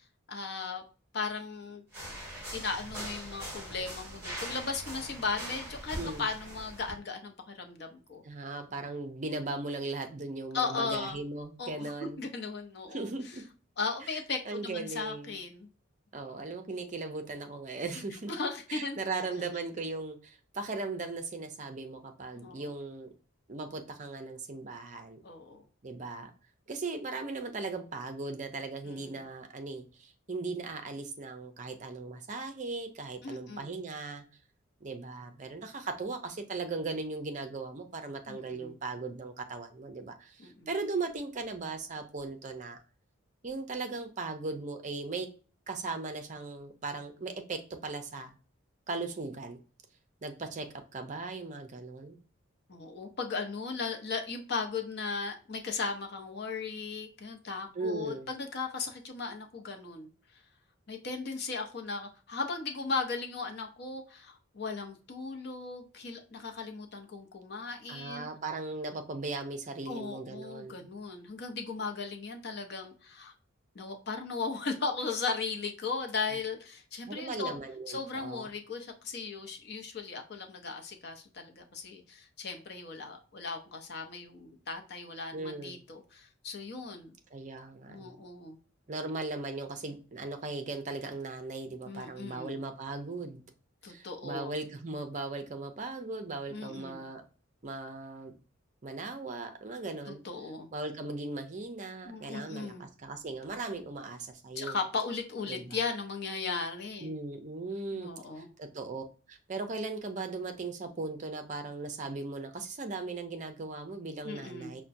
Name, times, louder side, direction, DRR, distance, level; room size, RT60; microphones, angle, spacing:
voice 1, 0.3-0.8 1.1-1.8 2.5-8.2 10.5-11.2 11.6-11.9 12.2-13.1 13.8-15.7 18.3-19.0 22.3-22.7 25.2-25.6 28.9-29.3 33.2-33.8 38.3-38.7 40.4-40.7 52.7-60.1 60.9-68.3 69.9-73.3 73.7-77.6 77.9-87.1 87.8-88.6 91.8-92.6 93.8-94.5 96.5-97.1 100.1-100.7 102.0-102.8 104.6-107.1 107.9-108.5 114.2-114.8, left 4 dB, 50° left, 4 dB, 0.6 m, -37 dB
sound 1, 1.9-6.9, equal, 10° right, 2.0 m, -42 dB
voice 2, 6.0-6.3 8.2-12.2 12.9-13.4 14.0-14.2 14.5-15.4 16.1-18.3 18.7-23.1 23.5-25.2 25.8-26.3 26.7-34.2 34.8-42.8 43.4-45.3 45.7-48.3 48.9-49.6 50.2-50.7 50.9-52.2 57.7-58.3 67.9-70.9 77.0-78.5 85.3-85.8 87.3-88.2 88.9-93.4 93.9-97.2 97.6-98.3 98.8-100.2 100.7-104.8 105.5-105.8 107.0-114.8, right 3 dB, 35° right, 6 dB, 0.5 m, -38 dB
5.7 x 2.2 x 2.6 m, 0.37 s
head